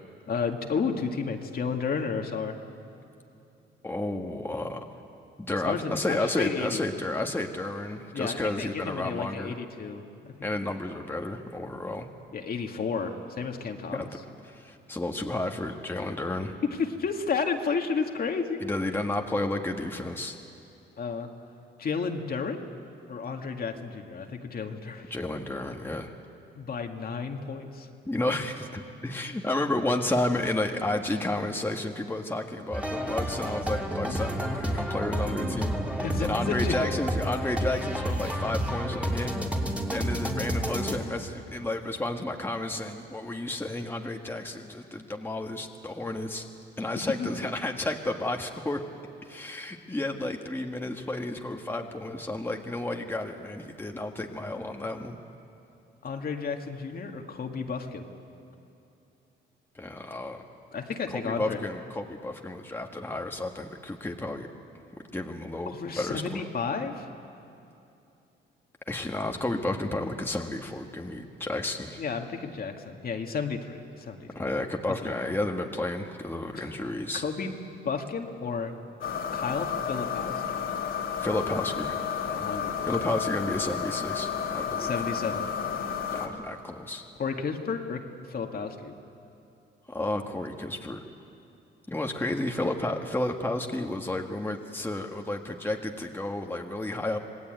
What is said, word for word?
Uh, oh, two teammates, Jalen Duren or Sar. Oh, uh, Duren. I say, I say, I say Duren. I say Duren just because yeah, he's been around longer. Like eighty-two. And the numbers are better overall. Yeah, eighty-four, same as Cam Thomas. Yeah, it's a little too high for Jalen Duren. His stat inflation is crazy. He does. He does not play like a defense. Uh, Jalen Duren or Andre Jackson Junior I think with Jalen Duren. Jalen Duren, yeah. By nine points. You know, I remember one time in an I G comment section, people were talking about the Bucks, and I was like, the Bucks have income players on their team. It's and Andre Jackson, Andre Jackson scored like five points on the game. And then this random Bucks fan message, like responded to my comments saying, "What were you saying? Andre Jackson just demolished the Hornets." And I checked the, and I checked the box score. He had like three minutes played, he scored five points. So I'm like, you know what, you got it, man. He did. I'll take my L on that one. Andre Jackson Junior or Kobe Bufkin? Yeah, uh, I think I Kobe take Andre. Bufkin, Kobe Bufkin was drafted higher, so I think the Q K probably would give him a little Over better seventy-five? Score. Actually, no, it's Kobe Bufkin probably like a seventy-four. Give me Jackson. Yeah, I'm thinking Jackson. Yeah, he's seventy-three. He's seventy-three. Oh, yeah, Bufkin, he hasn't been playing because of injuries. Kobe Bufkin or Kyle Filipowski? Filipowski. Filipowski going to be a seventy-six. seventy-seven. Corey Kispert or Filipowski? Oh, Corey Kispert. You know what's crazy? Filipowski was like rumored to, or like projected to go like really high up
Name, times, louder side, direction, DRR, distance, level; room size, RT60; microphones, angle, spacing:
voice 1, 0.3-2.6 5.6-6.9 8.1-10.6 12.3-14.1 16.7-18.6 21.0-21.3 21.8-22.7 23.1-25.2 26.6-27.9 36.0-36.9 47.2-47.3 56.0-58.1 60.7-61.7 65.7-67.1 72.0-74.3 75.0-75.2 76.5-76.7 77.1-77.5 77.9-78.7 79.3-80.6 82.3-82.9 84.7-85.5 87.2-88.0 88.3-88.9, left 5 dB, 50° left, 3 dB, 2.1 m, -32 dB
voice 2, 3.8-4.8 5.5-9.5 10.4-12.1 13.9-14.1 14.5-16.5 18.6-20.4 25.1-26.1 28.1-35.8 36.2-39.4 39.9-46.5 46.8-48.8 49.2-55.2 59.7-60.4 61.1-64.5 65.1-66.5 68.9-72.0 74.3-77.2 81.2-82.0 82.9-84.3 84.5-84.9 86.1-87.0 89.9-91.0 91.9-97.2, left 2 dB, 10° left, 2 dB, 1.7 m, -31 dB
sound 1, 32.7-40.9, equal, 5° right, 2.9 m, -30 dB
sound 2, 79.0-86.3, left 7 dB, 75° left, 2.8 m, -31 dB
26.0 x 19.0 x 9.2 m, 2.7 s
cardioid pair, 90°, 20 cm